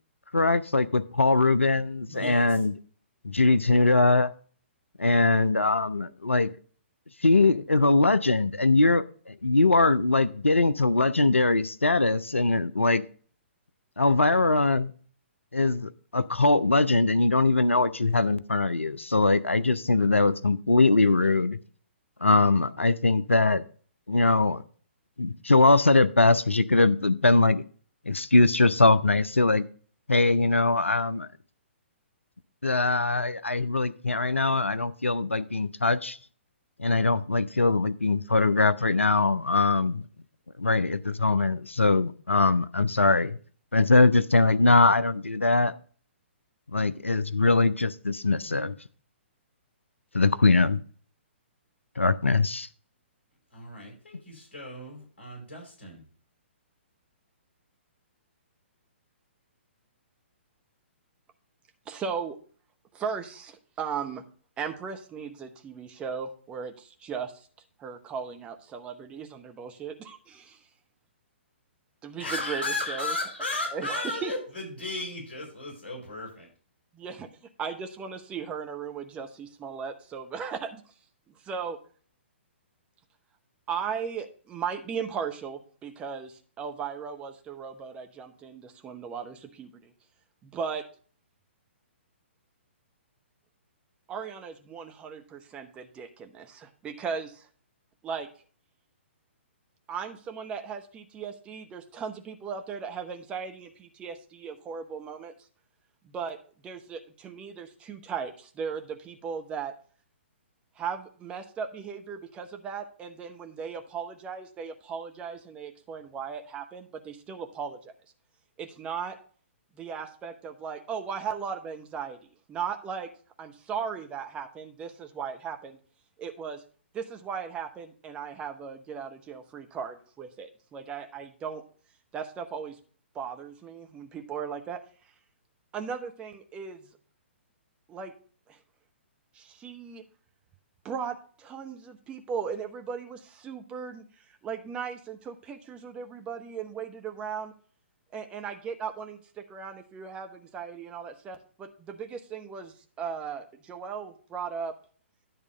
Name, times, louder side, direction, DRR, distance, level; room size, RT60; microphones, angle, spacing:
voice 1, 0.3-2.7 3.2-4.3 5.0-6.5 7.2-13.0 14.0-14.9 15.5-21.6 22.2-23.6 24.1-24.6 25.2-27.6 28.1-29.6 30.1-31.3 32.6-36.2 36.8-40.0 40.6-43.4 43.7-45.7 46.7-48.7 50.1-50.8 52.0-52.7, left 3 dB, 85° left, 16 dB, 0.5 m, -22 dB
voice 2, 2.0-2.6 53.5-56.0 72.2-76.5, left 2 dB, 55° left, -1 dB, 4.3 m, -35 dB
voice 3, 61.9-62.4 62.9-64.2 64.6-67.5 67.8-70.6 72.0-73.2 73.7-74.3 76.9-77.3 77.6-80.8 81.3-81.8 83.7-89.9 90.4-90.8 94.1-97.5 98.0-98.3 99.9-105.3 106.0-106.4 106.6-109.7 110.8-117.9 118.6-119.2 119.7-122.2 122.5-123.1 123.4-125.8 126.2-126.6 126.9-131.6 132.1-132.8 133.1-134.8 135.7-136.9 137.9-138.1 138.5-138.6 139.3-140.1 140.8-147.5 148.1-154.7, right 6 dB, 15° right, 5 dB, 0.9 m, -37 dB
10.5 x 3.6 x 6.5 m, 0.43 s
figure-of-eight pair, 120°, 7 cm